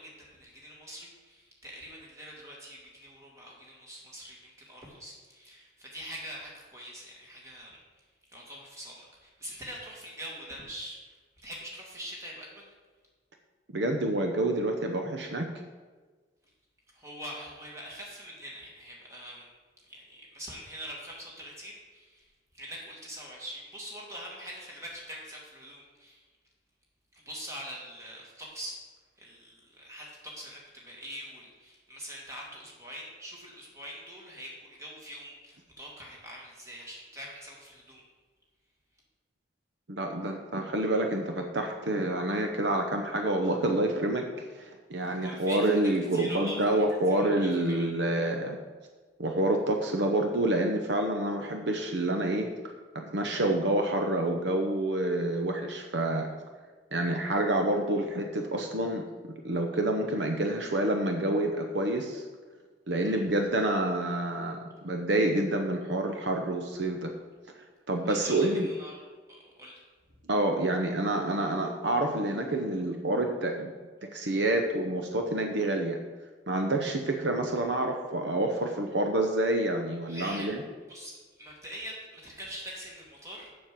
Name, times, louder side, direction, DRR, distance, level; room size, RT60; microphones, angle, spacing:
voice 1, 0.0-7.8 8.3-12.7 16.9-19.5 19.9-22.3 22.5-26.3 27.1-28.8 29.2-38.0 45.2-45.8 46.1-47.9 63.0-63.2 68.1-69.0 69.3-69.8 80.1-80.6 80.9-83.5, equal, 15° right, -3 dB, 2.1 m, -44 dB
voice 2, 13.7-15.5 39.9-48.6 49.2-52.5 52.9-56.3 56.9-62.3 62.9-67.1 67.9-68.7 70.3-73.7 74.0-76.0 76.5-80.6, right 1 dB, 70° right, 4 dB, 0.8 m, -28 dB
7.3 x 6.4 x 7.5 m, 1.4 s
head